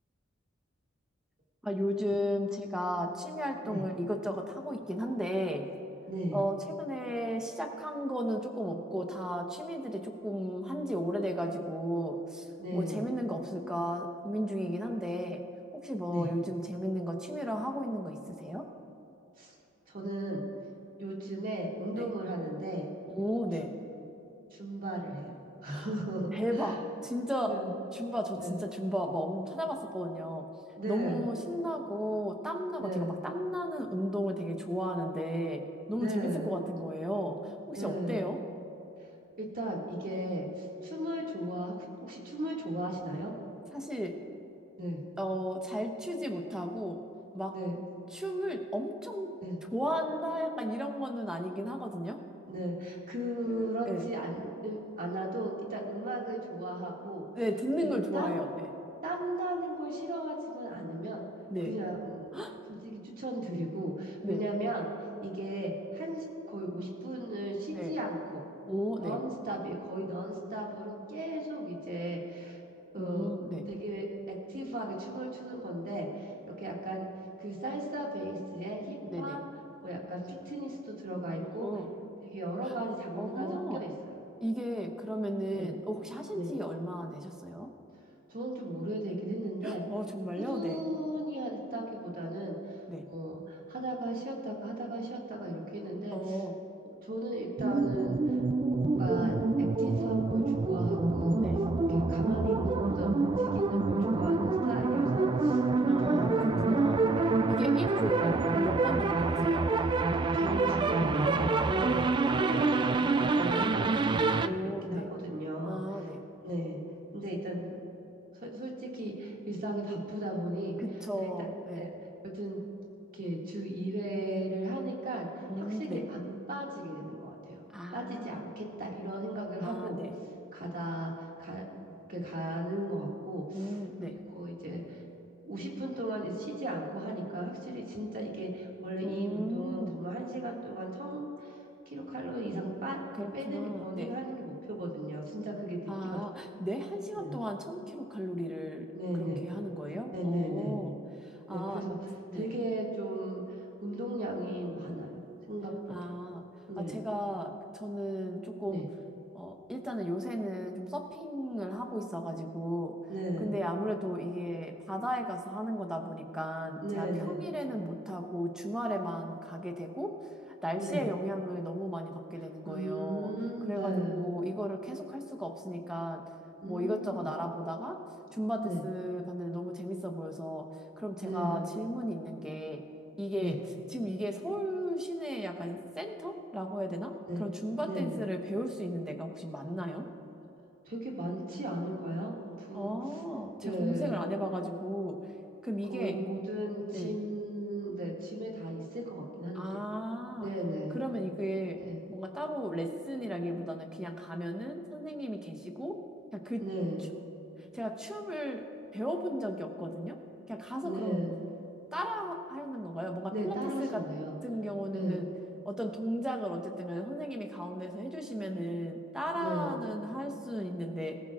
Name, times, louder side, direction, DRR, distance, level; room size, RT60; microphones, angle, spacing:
voice 1, 1.6-5.7 6.3-12.5 12.7-15.4 15.8-18.7 21.9-22.1 23.1-23.7 25.7-25.9 26.3-27.6 27.9-30.5 30.8-38.4 43.7-44.2 45.2-47.0 47.3-47.5 48.1-49.3 49.7-52.2 53.5-54.1 57.4-58.7 61.5-61.8 62.3-62.5 64.2-64.4 67.7-68.0 68.7-69.2 73.0-73.6 79.1-79.4 81.4-81.9 82.6-82.7 83.2-83.8 84.4-87.7 89.6-90.8 92.9-93.1 96.1-96.6 101.4-101.6 105.7-107.1 107.5-109.7 111.6-112.2 114.4-115.1 115.6-116.2 120.8-121.9 125.5-126.0 127.7-128.4 129.6-130.2 133.5-134.2 139.0-140.0 143.2-144.1 145.9-148.9 149.2-150.9 151.2-151.9 152.3-152.5 155.9-156.4 156.8-158.9 159.3-163.0 163.4-170.2 170.6-173.3 173.7-176.2 176.6-178.0 178.3-180.7 181.0-182.8 183.2-183.6 183.9-187.1 187.4-190.1 192.7-195.2 195.6-196.2 196.9-197.1 199.5-200.5 200.9-201.8 202.1-206.0 206.3-206.6 207.7-208.6 208.9-210.2 210.5-211.2 211.9-214.0 214.4-215.3 215.6-221.2, equal, 5° right, 3 dB, 1.0 m, -35 dB
voice 2, 6.1-6.4 12.6-13.0 16.1-16.3 19.4-19.6 19.9-20.4 21.0-22.9 24.5-26.7 27.5-27.7 28.3-28.6 30.8-31.2 32.8-33.2 36.0-36.5 37.7-38.3 39.4-43.3 44.8-45.0 47.5-47.8 49.4-49.6 52.5-57.3 57.8-58.4 59.0-61.2 61.7-62.3 62.8-64.9 65.2-68.5 69.0-72.6 72.8-73.3 73.7-77.1 77.4-79.4 79.8-81.7 82.2-84.1 85.5-85.7 86.3-86.5 88.3-89.9 90.4-92.8 93.1-96.4 97.0-98.4 98.8-101.4 101.9-106.9 107.2-107.5 108.0-108.1 110.3-111.7 112.3-116.1 116.4-116.8 117.1-117.8 118.3-120.8 121.2-121.3 121.8-121.9 122.3-122.6 123.1-127.6 127.9-130.0 130.5-131.7 132.1-133.8 134.3-135.0 135.4-141.6 141.9-146.2 147.2-147.4 148.9-149.4 150.1-150.9 151.5-152.0 152.3-155.2 155.5-156.0 156.7-157.0 158.7-158.9 163.1-163.5 166.8-167.4 170.8-171.1 172.7-174.2 176.6-177.3 178.6-178.8 181.2-181.7 183.4-183.6 187.3-187.4 187.8-188.2 190.9-192.9 193.6-194.2 195.9-199.8 200.4-201.0 201.9-202.0 206.6-207.0 210.8-211.4 213.3-214.3 214.9-215.2 219.3-219.8, right 1 dB, 45° right, -1 dB, 2.1 m, -36 dB
sound 1, 97.6-114.5, right 3 dB, 25° right, 0.3 m, -27 dB
22.0 x 14.5 x 2.4 m, 2.9 s
head